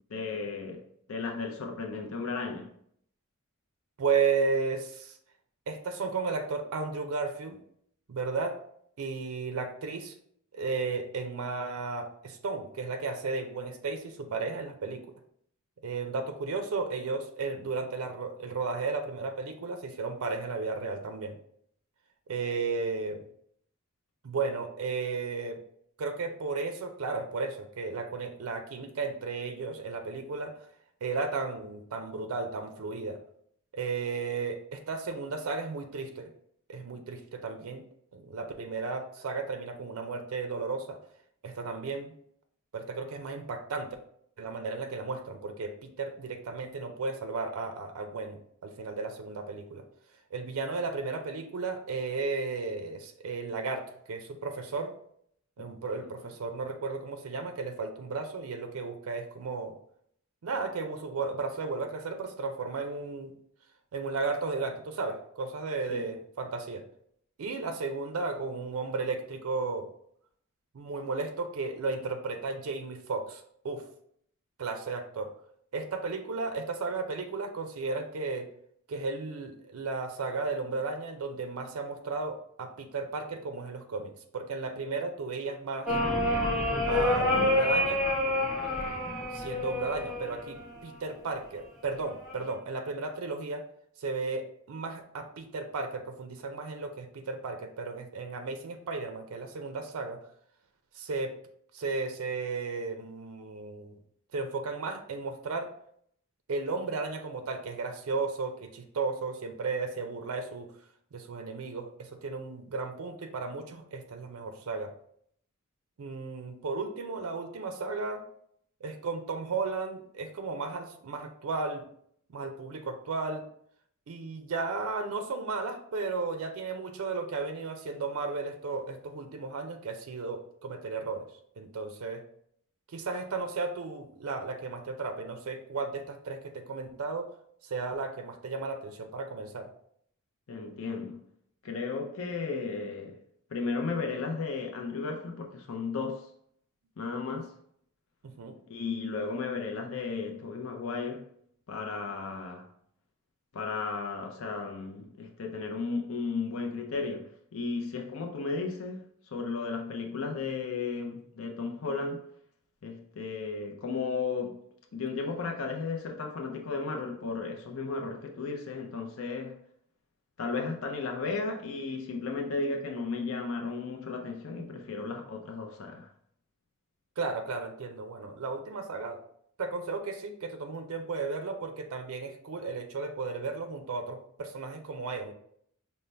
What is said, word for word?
de, de las del sorprendente Hombre Araña. Pues estas son con el actor Andrew Garfield, ¿verdad? Y la actriz eh, Emma Stone, que es la que hace de Gwen Stacy, su pareja en las películas. Eh, un dato curioso, ellos eh, durante la ro- el rodaje de la primera película se hicieron pareja en la vida real también. Eh, bueno, eh, creo que por eso, claro, por eso, que la, cone- la química entre ellos en la película era tan, tan brutal, tan fluida. Eh, esta segunda saga es muy triste, es muy triste también. La primera saga termina con una muerte dolorosa, esta también, pero esta creo que es más impactante de la manera en la que la muestran, porque Peter directamente no puede salvar a, a, a Gwen al final de la segunda película. El villano de la primera película es el Lagarto, que es su profesor. Un pro- El profesor no recuerdo cómo se llama, que le falta un brazo y él lo que busca es como... Nada, que su bu- brazo le vuelva a crecer, pero se transforma en un, en un lagarto gigante, tú sabes, cosas de, Sí. de fantasía. Y la segunda con un hombre eléctrico muy molesto que lo interpreta Jamie Foxx. Uf, clase de actor. Esta película, esta saga de películas consideran que, que es el- la saga del Hombre Araña en donde más se ha mostrado a Peter Parker como es en los cómics. Porque en la primera tú veías más al Hombre Araña siendo Hombre Araña, pero aquí Peter Parker, perdón, perdón, en la primera trilogía se ve más a Peter Parker, profundizan más en lo que es Peter Parker, pero en, en Amazing Spider-Man, que es la segunda saga, se, se, se, mm, se enfocan más en mostrar el hombre araña como tal, que es gracioso, que es chistoso, siempre se burla de, su, de sus enemigos. Eso tiene un gran punto y para muchos esta es la mejor saga. Mm, por último, la última saga es con Tom Holland, es como más, as- más actual, más al público actual. Y ya no son malas, pero ya tiene mucho de lo que ha venido haciendo Marvel esto- estos últimos años, que ha sido cometer errores. Entonces, quizás esta no sea tu, la, la que más te atrape. No sé cuál de estas tres que te he comentado sea la que más te llama la atención para comenzar. Entiendo. Creo que primero me veré las de Andrew Garfield porque son dos, nada más. Ujú. Y luego me veré las de Tobey Maguire para, para, o sea, mm, este, tener un, un buen criterio. Y si es como tú me dices sobre lo de las películas de, de Tom Holland, este, como de un tiempo para acá dejé de ser tan fanático de Marvel por esos mismos errores que tú dices, entonces tal vez hasta ni las vea y simplemente diga que no me llamaron mucho la atención y prefiero las otras dos sagas. Claro, claro, entiendo. Bueno, la última saga, te aconsejo que sí, que te tomes un tiempo de verla porque también es cool el hecho de poder verlo junto a otros personajes como Iron.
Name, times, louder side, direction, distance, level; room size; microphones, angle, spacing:
voice 1, 0.1-0.8 1.1-2.7 65.9-66.0 140.5-141.2 141.6-143.2 143.5-146.3 147.0-147.5 148.7-151.2 151.7-152.7 153.5-159.0 159.3-162.2 162.8-164.6 164.9-169.6 170.4-176.1, left 4 dB, 70° left, 0.5 m, -34 dB
voice 2, 4.0-5.2 5.7-7.6 8.1-8.6 9.0-10.1 10.5-15.0 15.8-21.4 22.3-23.2 24.2-25.6 26.0-30.5 31.0-33.2 33.7-36.3 36.7-37.8 38.1-41.0 41.4-42.1 42.7-44.0 44.4-49.8 50.3-54.9 55.6-59.7 60.4-63.3 63.9-66.8 67.4-69.9 70.7-73.8 74.6-75.3 75.7-78.5 78.9-86.0 86.8-88.0 89.3-93.6 94.0-100.2 100.9-101.3 101.7-104.0 104.3-105.7 106.5-110.7 111.1-114.9 116.0-118.2 118.8-121.9 122.3-123.4 124.1-131.2 131.6-132.2 132.9-137.3 137.6-139.7 148.4-148.6 177.2-179.2 179.6-185.3, right 4 dB, 80° right, 0.5 m, -34 dB
sound 1, 85.9-90.9 92.0-92.5, left 1 dB, 5° right, 1.1 m, -28 dB
5.3 x 2.1 x 3.2 m
head